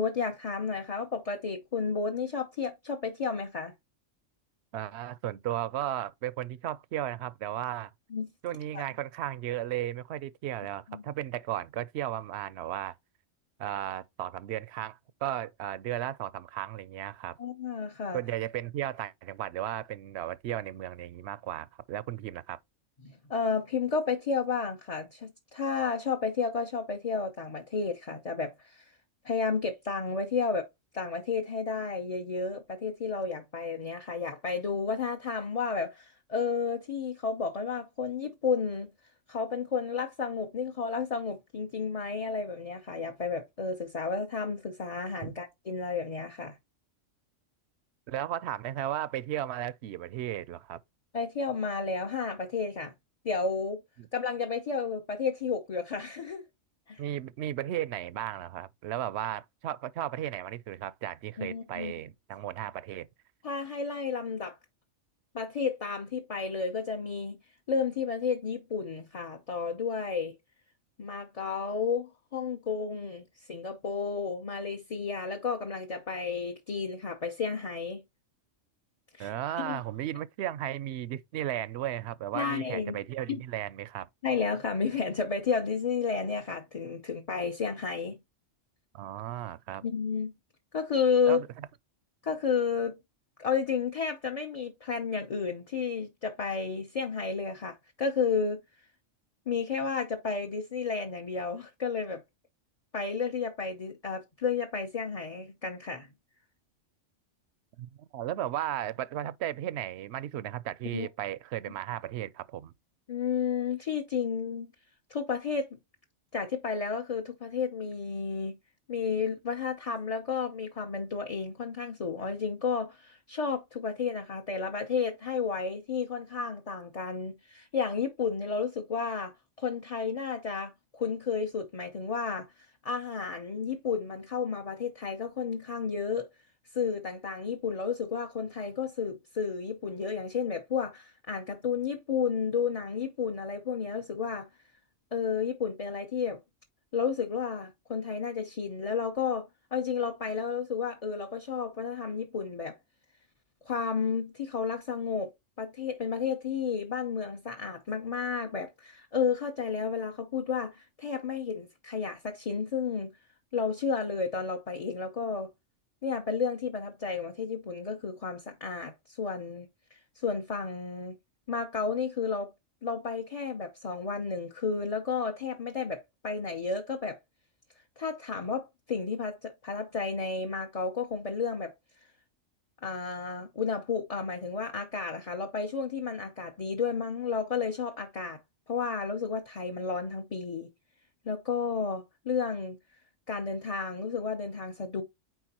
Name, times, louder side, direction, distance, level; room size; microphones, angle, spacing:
voice 1, 0.0-3.7 8.1-8.3 8.7-8.8 10.9-11.0 17.4-18.2 23.0-28.9 29.2-30.7 30.9-38.9 39.3-46.6 51.1-52.9 53.2-53.8 54.1-56.4 56.9-57.0 61.4-61.9 63.4-64.6 65.3-67.4 67.7-70.4 71.0-78.0 79.1-79.8 82.3-82.9 83.3-83.4 84.2-88.2 89.8-90.3 90.7-91.4 92.2-93.0 93.4-98.6 99.5-102.2 102.9-106.1 110.9-111.1 113.1-114.7 115.1-115.8 116.3-118.6 118.9-136.3 136.7-144.5 145.1-146.4 146.9-152.8 153.6-155.3 155.6-163.2 163.5-165.5 166.0-171.2 171.5-172.5 172.8-177.2 178.0-181.7 182.8-188.4 188.7-190.7 191.2-192.8 193.3-195.0, left 5 dB, 35° left, 0.7 m, -32 dB
voice 2, 4.7-7.9 8.4-12.9 13.6-17.4 18.1-22.6 45.2-45.3 48.1-50.8 54.0-54.1 57.0-63.1 79.2-84.1 88.9-89.8 91.2-91.5 107.8-112.7, right 12 dB, 65° right, 0.8 m, -35 dB
9.2 x 4.0 x 2.9 m
omnidirectional pair, 1.3 m